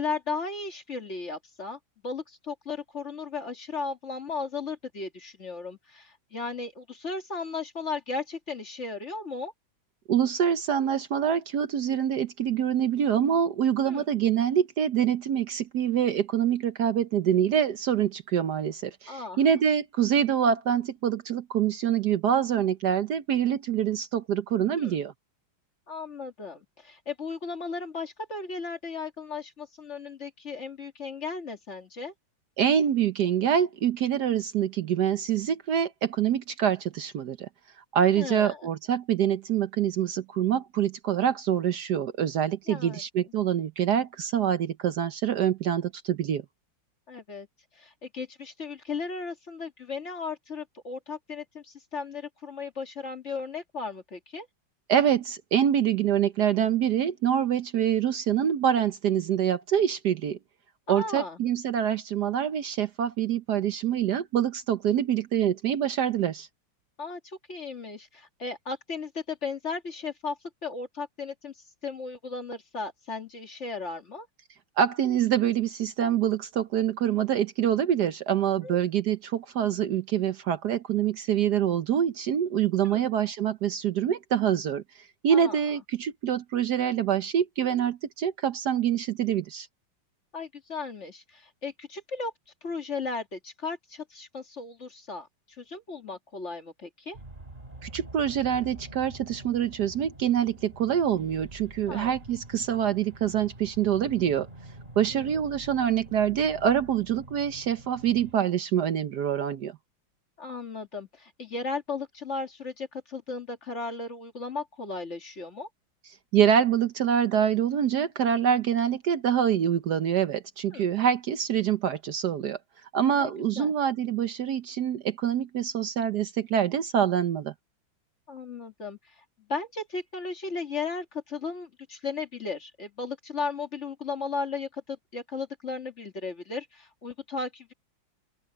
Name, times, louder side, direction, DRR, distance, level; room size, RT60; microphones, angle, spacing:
voice 1, 0.0-9.5 13.8-14.0 19.1-19.4 24.8-25.0 25.9-32.1 38.2-38.7 42.7-43.0 47.1-47.5 47.7-54.5 60.9-61.4 67.0-74.3 78.6-78.8 82.8-83.1 85.3-85.6 90.3-92.3 92.6-95.3 95.6-97.2 101.9-102.1 105.1-105.4 110.4-115.7 120.7-120.9 123.2-123.3 123.6-123.7 128.3-137.7, left 4 dB, 35° left, 2.2 m, -36 dB
voice 2, 10.1-25.1 32.6-37.5 37.9-46.4 54.9-60.4 60.9-66.5 74.8-89.7 97.8-104.5 105.0-109.8 116.3-122.6 122.9-127.5, right 9 dB, 65° right, 1.3 m, -25 dB
sound 1, 97.1-108.3, right 1 dB, 25° right, 2.2 m, -46 dB
open air
omnidirectional pair, 2.1 m